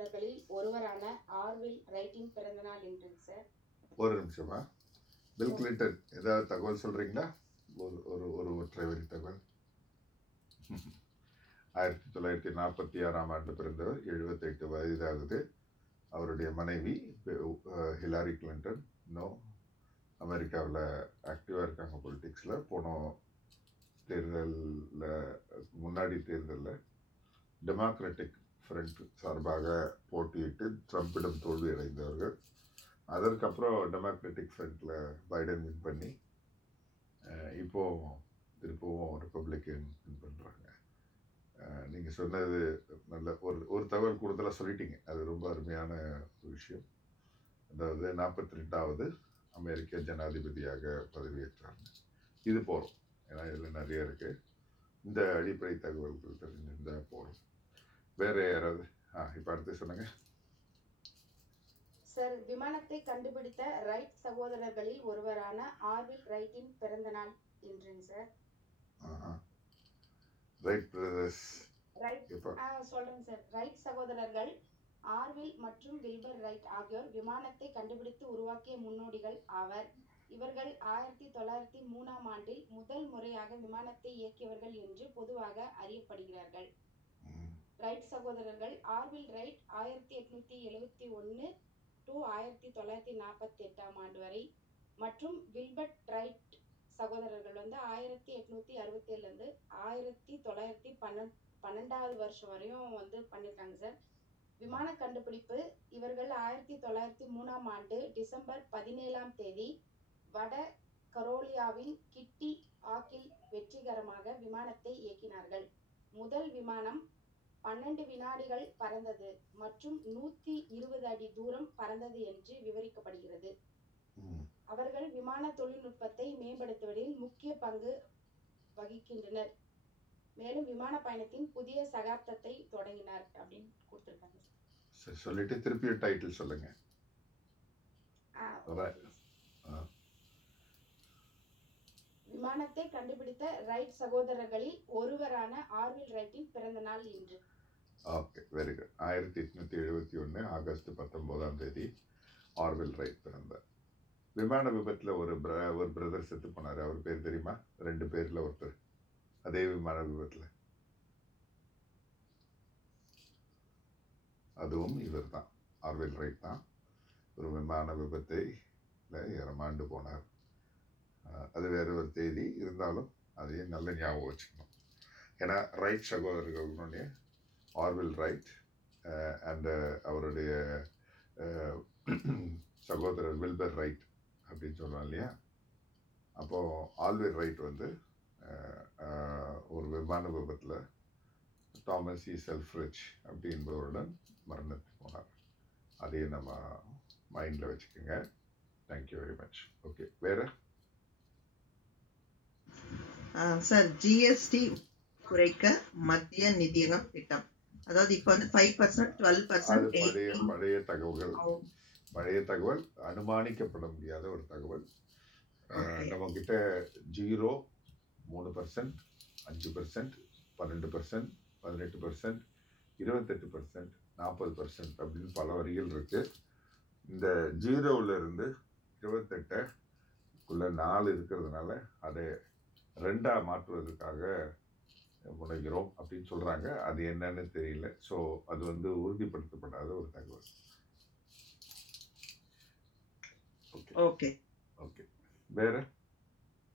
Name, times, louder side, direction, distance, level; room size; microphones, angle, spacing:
voice 1, 0.0-3.5 5.5-5.6 62.1-67.3 67.6-68.3 71.9-72.3 72.6-74.6 75.0-79.9 80.3-86.7 87.8-91.6 92.1-94.5 95.0-96.4 97.0-101.3 101.6-104.0 104.6-109.8 110.3-110.7 111.1-115.7 116.1-117.0 117.6-123.6 124.7-128.1 128.8-129.5 130.4-134.3 138.3-138.9 142.3-147.4, right 1 dB, 35° right, 0.7 m, -43 dB
voice 2, 4.0-4.7 5.4-7.3 7.7-9.4 10.7-10.8 11.7-15.5 16.1-19.5 20.2-23.1 24.1-26.8 27.6-28.3 28.6-32.3 32.8-36.1 37.2-38.2 38.6-40.8 41.5-46.8 47.7-49.2 49.5-51.9 52.4-52.9 53.3-54.4 55.0-57.4 58.2-58.9 59.1-60.1 69.0-69.4 70.6-71.7 72.4-72.5 87.2-87.6 124.2-124.4 134.9-136.7 138.7-138.9 139.6-139.9 148.0-151.9 152.6-153.6 154.4-158.7 159.4-160.5 164.6-165.4 165.8-166.6 167.4-168.6 169.1-170.2 171.2-173.1 173.4-174.6 175.1-177.1 177.7-178.6 179.0-180.9 181.4-183.9 184.5-185.3 186.3-188.0 188.4-190.9 191.9-194.1 194.4-195.2 196.0-197.0 197.3-198.3 198.9-199.7 200.2-200.5 209.5-211.4 211.8-214.8 215.7-217.6 218.3-218.9 219.5-220.2 220.6-221.3 221.6-222.4 223.0-223.9 224.2-226.4 227.1-228.6 229.0-229.7 230.5-232.4 233.0-234.5 235.2-240.7 241.3-242.3 243.7-244.0 244.8-244.9 245.5-245.8, equal, ahead, 0.5 m, -38 dB
voice 3, 202.7-204.7 205.2-207.4 207.9-210.5 211.3-211.6 215.7-216.1 243.9-244.3, left 4 dB, 75° left, 0.4 m, -29 dB
2.3 x 2.2 x 2.4 m
head